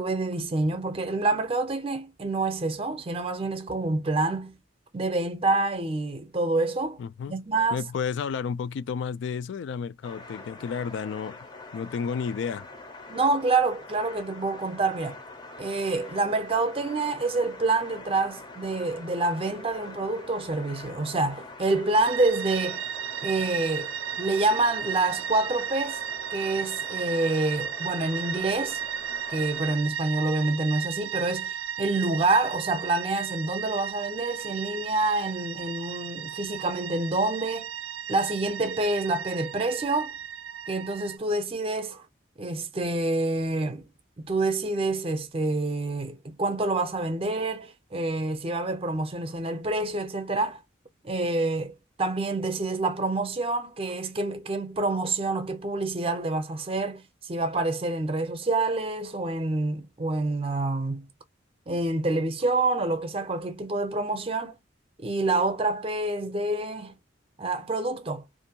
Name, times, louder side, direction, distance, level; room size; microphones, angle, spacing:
voice 1, 0.0-4.6 4.9-7.0 7.3-7.8 13.1-15.2 15.6-22.8 23.2-23.9 24.2-26.0 26.3-28.8 29.3-31.5 31.8-37.7 38.1-40.1 40.7-42.0 42.4-43.9 44.2-50.6 51.0-61.1 61.7-64.6 65.0-67.0 67.4-68.2, right 2 dB, 30° right, 0.6 m, -27 dB
voice 2, 7.0-7.4 7.7-11.4 11.7-12.7, left 6 dB, 70° left, 0.3 m, -31 dB
sound 1, 10.0-29.8, left 2 dB, 25° left, 0.6 m, -44 dB
sound 2, 22.0-41.2, right 9 dB, 80° right, 0.3 m, -35 dB
2.5 x 2.2 x 2.8 m
head